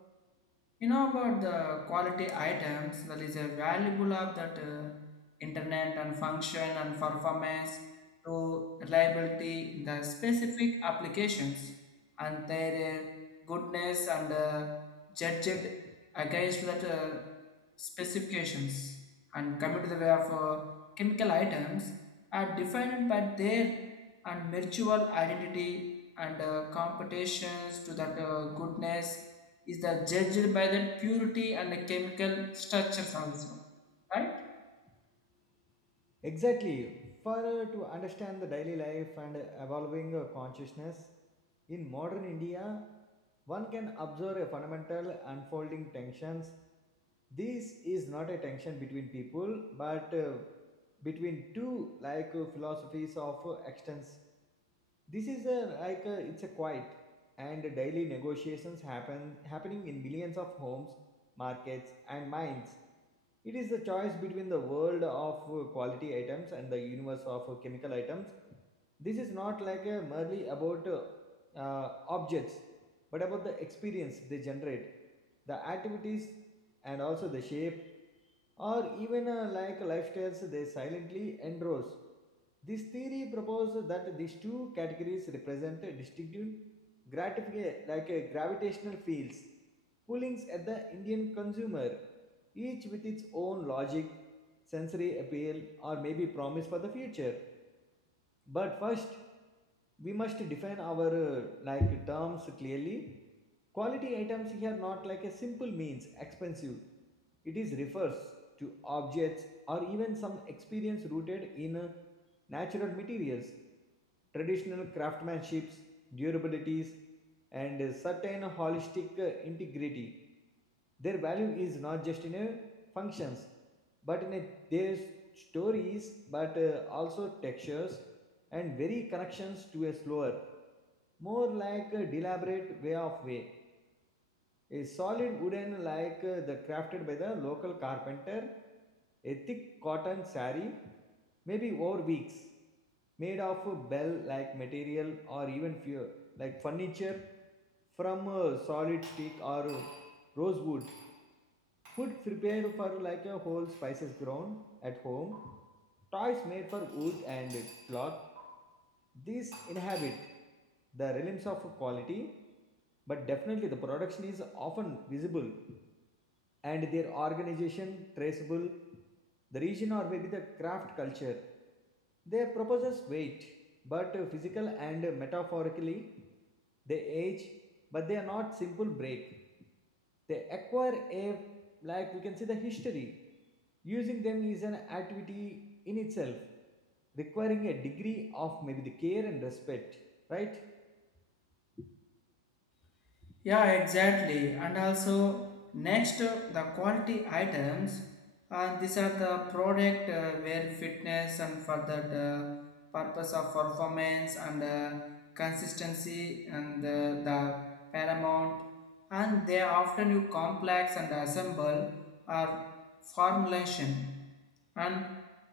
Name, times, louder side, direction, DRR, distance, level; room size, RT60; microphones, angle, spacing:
voice 1, 0.8-5.0 5.4-7.8 8.2-11.7 12.2-13.1 13.4-14.8 15.2-15.7 16.1-17.2 17.8-19.0 19.3-21.9 22.3-23.8 24.2-25.9 26.2-29.2 29.7-33.6 34.1-34.3 193.4-198.0 198.5-202.6 202.9-205.1 205.4-207.7 207.9-208.6 209.1-211.9 212.3-212.6 213.1-214.2 214.8-215.1, left 5 dB, 25° left, 3 dB, 0.7 m, -32 dB
voice 2, 36.2-37.0 37.2-41.0 41.7-42.9 43.5-46.5 47.3-50.5 51.0-54.1 55.1-56.9 57.4-60.9 61.4-62.7 63.4-68.3 69.0-71.1 71.5-72.6 73.1-74.9 75.5-76.3 76.8-77.8 78.6-81.9 82.6-86.6 87.1-89.4 90.1-92.0 92.6-94.1 94.7-97.4 98.5-99.2 100.0-103.1 103.7-106.8 107.4-108.3 108.6-112.0 112.5-113.5 114.3-115.8 116.1-116.9 117.5-120.1 121.0-122.6 123.0-123.5 124.0-125.0 125.4-128.0 128.5-130.4 131.2-133.5 134.7-138.6 139.2-140.8 141.5-142.5 143.2-147.3 148.0-149.9 150.4-150.9 152.0-155.4 156.1-158.2 159.2-160.2 160.9-162.4 163.1-165.6 166.6-168.8 169.5-171.4 172.3-173.5 173.8-176.1 176.9-177.5 177.9-179.3 180.3-181.5 181.8-183.2 183.8-186.4 187.1-189.9 190.3-190.6, left 1 dB, 5° left, 4 dB, 0.3 m, -37 dB
sound 1, 149.0-150.2 150.8-151.1 151.8-152.1 152.5-152.7 153.4-154.5 155.3-155.4 156.7-158.1 158.4-158.5 159.5-160.1, right 2 dB, 45° right, 2.1 m, -52 dB
8.4 x 5.0 x 2.7 m, 1.2 s
hypercardioid pair, 130°, 2 cm